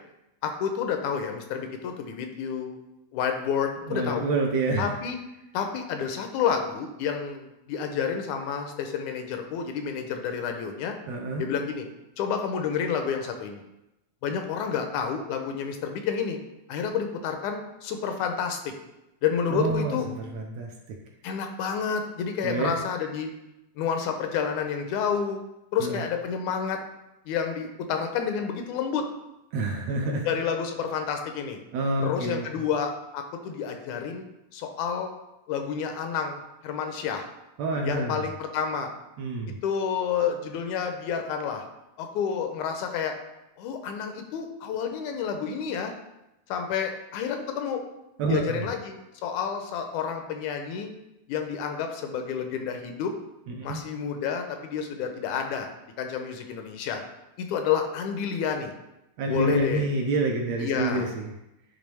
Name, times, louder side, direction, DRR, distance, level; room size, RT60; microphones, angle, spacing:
voice 1, 0.4-2.8 3.1-4.3 4.8-5.2 5.5-11.0 11.4-11.9 12.2-13.6 14.2-16.4 16.7-18.7 19.2-20.1 21.2-23.3 23.8-25.4 25.7-26.8 27.3-29.1 30.3-31.6 32.0-34.3 34.5-35.1 35.5-37.3 37.8-38.9 39.6-41.7 42.0-43.1 43.6-45.9 46.5-47.8 48.3-50.9 51.3-53.1 53.6-55.7 56.0-57.0 57.4-58.7 59.3-59.9 60.6-61.1, left 7 dB, 80° left, 5 dB, 2.0 m, -29 dB
voice 2, 3.9-4.9 11.1-11.5 19.5-21.0 22.4-22.8 25.8-26.0 29.5-30.3 31.7-32.6 37.6-38.2 39.2-39.6 48.2-48.7 53.5-53.8 59.2-61.3, right 2 dB, 70° right, 1 dB, 1.7 m, -28 dB
10.5 x 3.5 x 3.4 m, 0.91 s
omnidirectional pair, 3.5 m